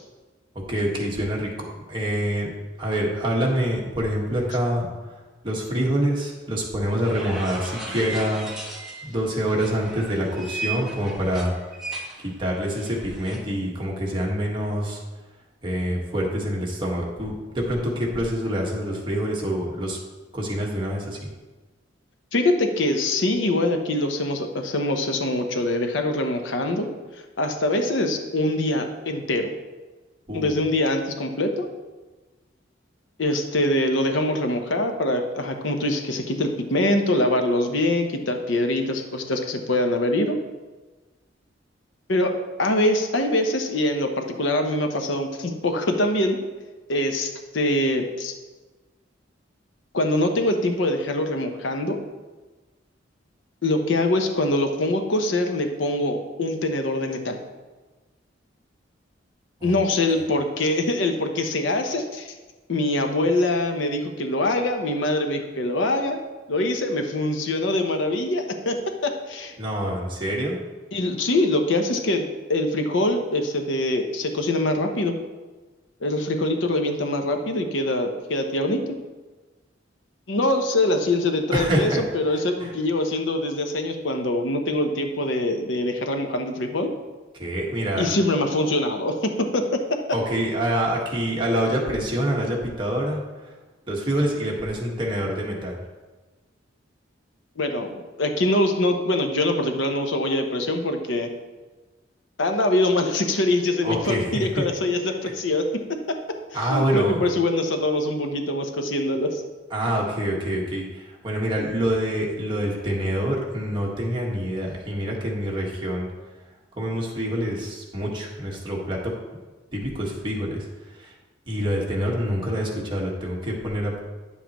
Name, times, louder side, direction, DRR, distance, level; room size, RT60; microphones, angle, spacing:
voice 1, 0.7-2.5 2.8-4.9 5.4-8.5 9.0-11.5 12.4-15.0 15.6-20.0 20.3-21.3 30.3-30.6 59.6-59.7 69.6-70.6 81.5-82.0 82.6-82.7 87.4-88.1 90.1-93.2 93.9-95.8 103.8-104.6 106.5-107.2 109.7-116.1 116.8-119.1 119.7-120.7 121.0-121.1 121.5-124.0, equal, 25° right, -2 dB, 1.5 m, -26 dB
sound 1, 7.0-9.1 9.5-13.4, right 3 dB, ahead, 1.6 m, -36 dB
voice 2, 22.3-26.9 27.4-29.5 30.3-31.7 33.2-40.4 42.1-42.3 42.6-46.4 46.9-48.3 49.9-52.0 53.6-57.4 59.6-62.3 62.7-66.2 66.5-69.6 70.9-75.2 76.0-79.0 80.3-86.9 88.0-90.0 97.6-101.3 102.4-106.2 106.5-109.4, left 1 dB, 85° left, 5 dB, 0.9 m, -24 dB
9.8 x 7.2 x 3.0 m, 1.3 s
head